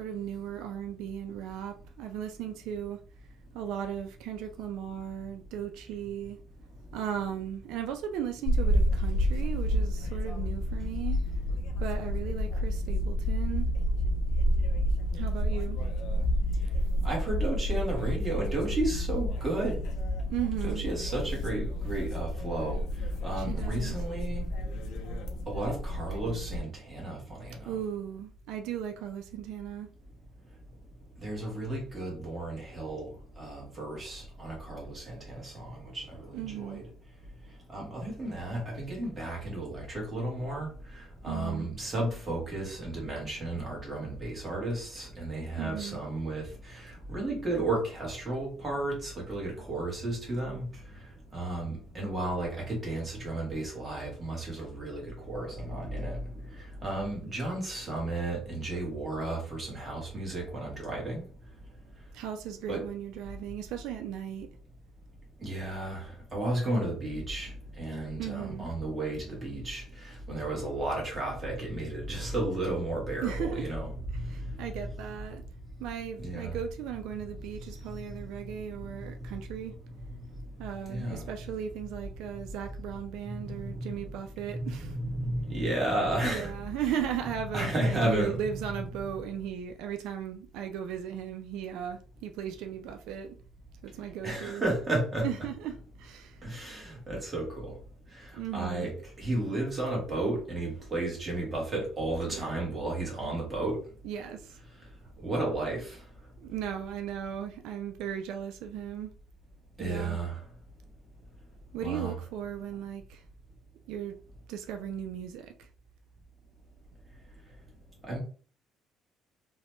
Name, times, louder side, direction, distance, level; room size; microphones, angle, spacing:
voice 1, 0.0-3.0 3.5-6.4 6.9-11.2 11.7-13.7 15.1-15.8 20.3-20.8 23.4-24.0 27.7-29.9 36.3-36.8 41.2-41.7 45.6-46.0 62.1-64.5 68.2-68.6 73.2-73.7 74.3-75.4 75.8-79.8 80.6-84.9 86.3-93.4 93.8-94.6 95.2-96.4 98.3-98.9 102.2-102.5 104.0-104.6 106.4-109.1 109.8-110.2 111.7-113.2 113.9-114.2 114.5-115.7, right 9 dB, 85° right, 0.3 m, -36 dB
sound 1, 8.5-26.6, equal, 65° left, 0.5 m, -30 dB
voice 2, 17.0-19.8 20.6-22.8 23.2-24.4 25.5-27.8 31.2-33.1 33.4-36.9 37.7-50.6 51.3-61.2 62.7-62.8 65.4-73.9 74.2-74.5 76.2-76.6 78.8-79.0 80.9-81.3 83.3-86.9 87.5-88.6 89.0-89.1 94.2-95.3 96.4-97.7 98.1-103.8 105.2-106.0 109.8-110.4 111.8-112.2 118.0-118.2, right 2 dB, 20° right, 1.2 m, -33 dB
2.9 x 2.1 x 3.1 m
cardioid pair, 160°, 0 cm